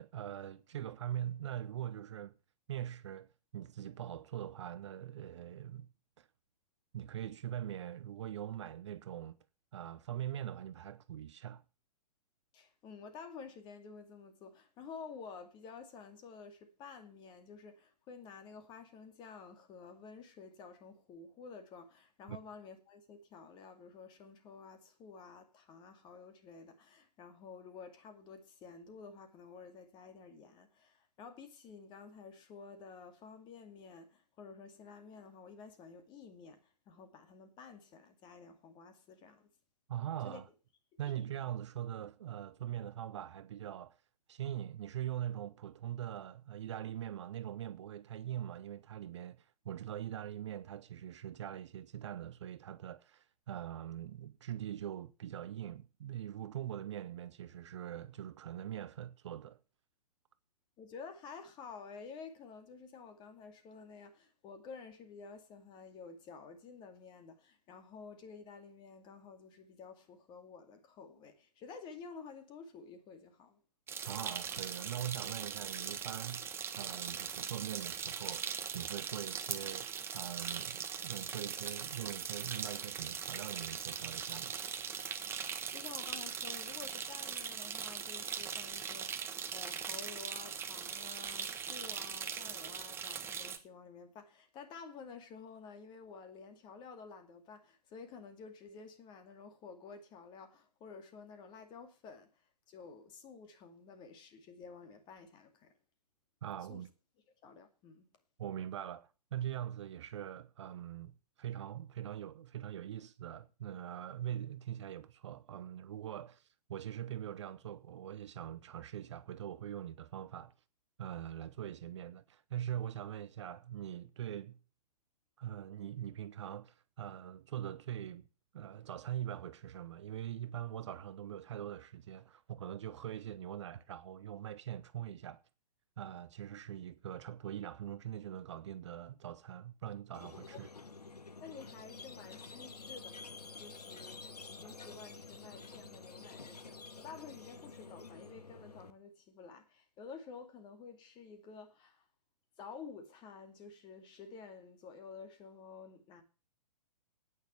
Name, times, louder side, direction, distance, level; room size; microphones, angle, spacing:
voice 1, 0.0-2.4 2.7-5.9 6.2-6.3 6.9-9.4 9.7-11.6 22.3-22.4 39.9-40.5 41.0-44.0 44.3-59.6 74.0-76.5 76.8-84.6 106.4-106.9 108.4-120.5 121.0-124.6 125.4-128.3 128.5-135.4 136.0-140.7, right 11 dB, 45° right, 0.8 m, -42 dB
voice 2, 12.5-39.5 40.2-40.4 41.1-41.3 60.8-73.6 85.3-102.4 102.7-105.8 106.7-106.8 107.4-108.1 141.4-152.0 152.6-156.2, left 5 dB, 20° left, 2.4 m, -51 dB
sound 1, 73.9-93.6, right 7 dB, 10° right, 1.2 m, -40 dB
Squeak, 140.1-148.9, left 4 dB, 75° left, 1.3 m, -50 dB
10.0 x 9.5 x 8.1 m
figure-of-eight pair, 120°, 20 cm